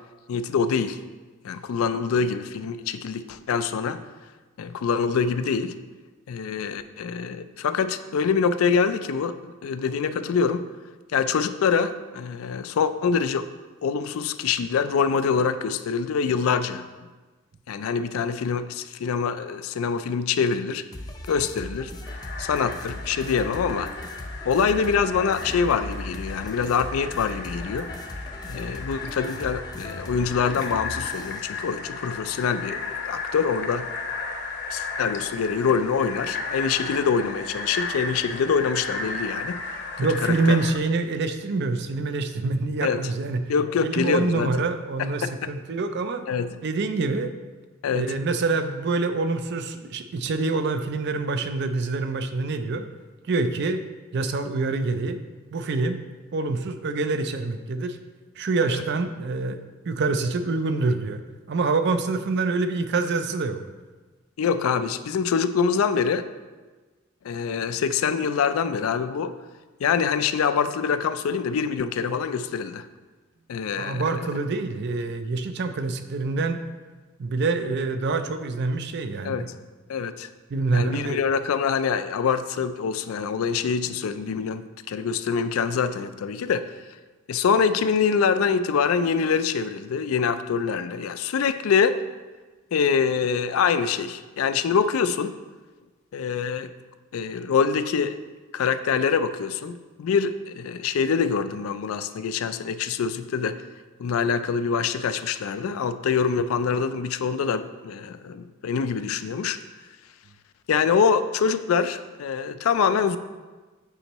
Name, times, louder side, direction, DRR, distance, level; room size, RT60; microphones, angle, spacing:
voice 1, 0.3-1.0 1.4-4.0 4.6-5.7 6.3-10.6 11.1-13.5 13.8-16.9 17.7-20.8 21.3-21.9 22.4-23.9 24.4-27.9 28.5-33.9 34.7-39.6 40.2-40.6 42.8-43.0 43.5-44.5 45.2-45.5 46.3-46.5 47.8-48.1 58.7-58.8 64.4-66.3 67.2-69.3 69.8-72.9 73.5-74.3 79.2-79.5 79.9-80.3 80.7-86.7 87.3-92.0 92.7-95.3 96.1-96.7 97.1-98.2 98.5-103.6 104.0-109.6 110.7-113.2, left 6 dB, 85° left, 11 dB, 0.4 m, -25 dB
sound 1, 20.9-31.5, left 1 dB, 20° left, 0.5 m, -38 dB
sound 2, 22.0-40.7, left 4 dB, 55° left, 0.8 m, -35 dB
voice 2, 40.0-43.4 43.8-46.2 46.6-47.3 47.9-52.9 53.3-53.8 54.1-55.2 55.5-56.0 56.3-58.0 58.4-59.6 59.9-61.2 61.5-63.6 73.8-76.6 77.2-79.5 80.5-81.2, right 3 dB, 55° right, 9 dB, 0.4 m, -26 dB
8.1 x 4.4 x 3.0 m, 1.3 s
head